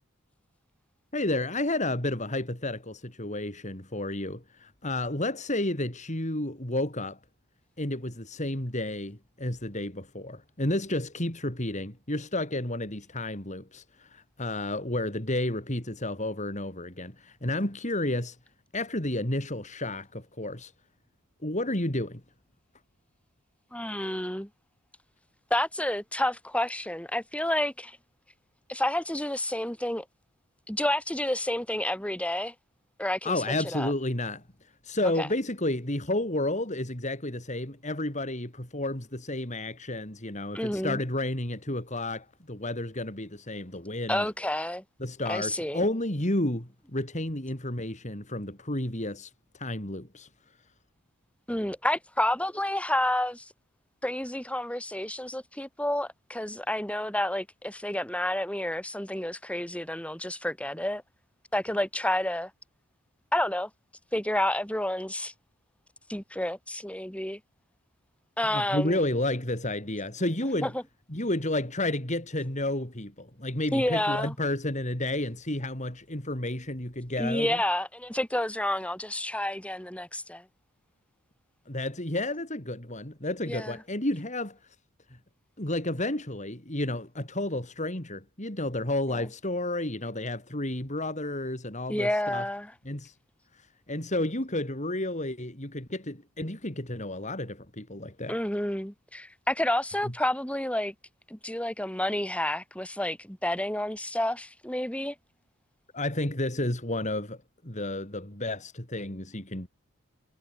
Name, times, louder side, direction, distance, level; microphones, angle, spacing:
voice 1, 1.1-7.2 7.8-18.4 18.7-20.7 21.4-22.2 33.2-34.4 34.8-44.3 45.0-50.3 68.5-70.7 71.1-77.6 81.7-84.6 85.6-92.4 92.8-93.1 93.9-98.4 105.9-107.4 107.6-109.7, left 1 dB, 35° left, 4.3 m, -31 dB
voice 2, 23.7-24.5 25.5-28.0 28.7-30.1 30.7-32.5 33.0-33.4 33.7-33.9 35.2-35.3 40.5-41.0 44.1-44.8 45.3-45.8 51.5-53.5 54.0-61.0 61.5-62.5 63.3-63.7 64.1-65.3 66.1-67.4 68.4-69.0 70.6-70.8 73.7-74.3 77.2-80.4 83.5-83.8 89.1-89.3 91.9-92.7 98.3-100.9 101.3-105.2, left 1 dB, 5° left, 7.3 m, -30 dB
head